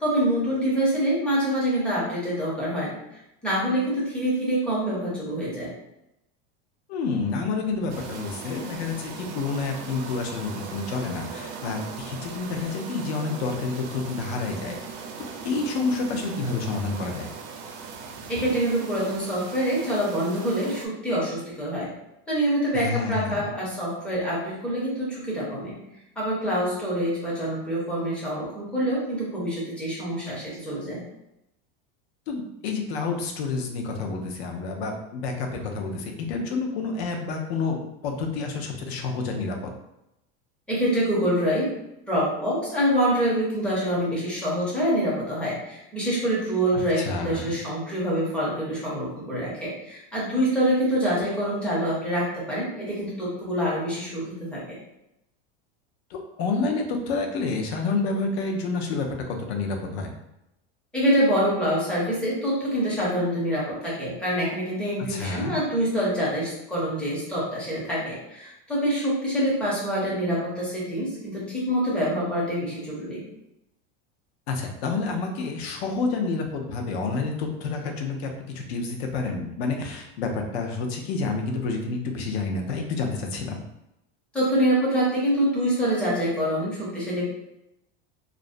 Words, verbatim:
তবে নতুন ডিভাইস এলে মাঝে, মাঝে কিন্তু আপডেটের দরকার হয়। না হলে কিন্তু ধীরে, ধীরে কম ব্যবহারযোগ্য হয়ে যায়। হুম, আমারও কিন্তু ব্যাপারটা হয়েছে। দেখা যাচ্ছে কি পুরোনো অ্যাপ কিন্তু আসলে নতুন করে চলে না। আর এক্ষেত্রে কিন্তু দেখা যায় কি যে অনেক দরকারি তথ্য কিন্তু হারায় যায়। তো এই সমস্যাটা আসলে কিভাবে সমাধান করা যায়? এক্ষেত্রে কিন্তু পুরাতন সফটওয়্যারে চলা বন্ধ হলে সত্যি অস্বস্তিকর হয়। তো নিয়মিত ব্যাকআপ রাখা হ্যাঁ, আর সফটওয়্যার আপডেট করলে কিন্তু ঝুঁকিটা কমে। আবার ক্লাউড স্টোরেজ বা জনপ্রিয় ফর্মে সংরক্ষণ করলেও কিন্তু ভবিষ্যতে যে সমস্যা সেটা চলে যায়। তো এই যে ক্লাউড স্টোরেজ নিয়ে কথা বলতেছি আমরা বা ব্যাকআপ এর কথা বলতেছি, এটার জন্য কোনো অ্যাপ বা কোনো পদ্ধতি আসলে সবচাইতে সহজ আর নিরাপদ? এক্ষেত্রে গুগল ড্রাইভ, ড্রপবক্স আর OneDrive কিন্তু আসলে অনেক বেশি সহজ হয় আর নিরাপদ হয়। বিশেষ করে ডুয়াল ড্রাইভ আচ্ছা। কিন্তু আসলে সক্রিয়ভাবে ফাইলগুলো সংরক্ষণ করে রাখে। আর দুই স্তরে কিন্তু যাচাইকরণ চালু আপনি রাখতে পারেন। এতে কিন্তু তথ্যগুলো আরো বেশি সুরক্ষিত থাকে। তো অনলাইনে তথ্য রাখলে সাধারণ ব্যবহারকারীর জন্য আসলে ব্যাপারটা কতটা নিরাপদ হয়? এক্ষেত্রে বড় ক্লাউড সার্ভিসে তথ্য কিন্তু সাধারণত নিরাপদ থাকে। কারণ এখানে কিন্তু আচ্ছা। এনক্রিপশন আর দুই স্তরের যাচাইকরণ যে স্তরটা সেটা থাকে। তবে শক্তিশালী পাসওয়ার্ড আর নিরাপত্তা সেটিংস কিন্তু ঠিকমতো ব্যবহার করাটাই বেশি জরুরি। আচ্ছা, তাহলে আমাকে সহজ আর নিরাপদভাবে অনলাইনে তথ্য রাখার জন্য কি আপনি কিছু টিপস দিতে পারেন? মানে ব্যাপারটা হচ্ছে কি যে আমি কিন্তু প্রযুক্তি নিয়ে একটু বেশি জানি না। তাই একটু জানতে চাচ্ছিলাম। তথ্য নিরাপদ রাখতে কিন্তু দুই স্তরে যাচাইকরণ, শক্তিশালী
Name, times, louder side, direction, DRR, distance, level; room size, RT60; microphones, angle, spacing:
voice 1, 0.0-3.0 3.4-5.7 18.3-21.9 22.3-25.8 26.2-31.0 40.7-41.7 42.1-54.8 60.9-73.2 84.3-87.2, equal, 5° left, -7 dB, 0.5 m, -26 dB
voice 2, 6.9-17.3 22.7-23.5 32.3-39.7 47.0-47.5 56.1-60.1 65.1-65.6 74.5-83.6, left 4 dB, 85° left, 3 dB, 0.6 m, -29 dB
sound 1, 7.9-20.9, right 5 dB, 65° right, 0.5 m, -39 dB
2.4 x 2.0 x 2.4 m, 0.86 s
supercardioid pair, 165°, 31 cm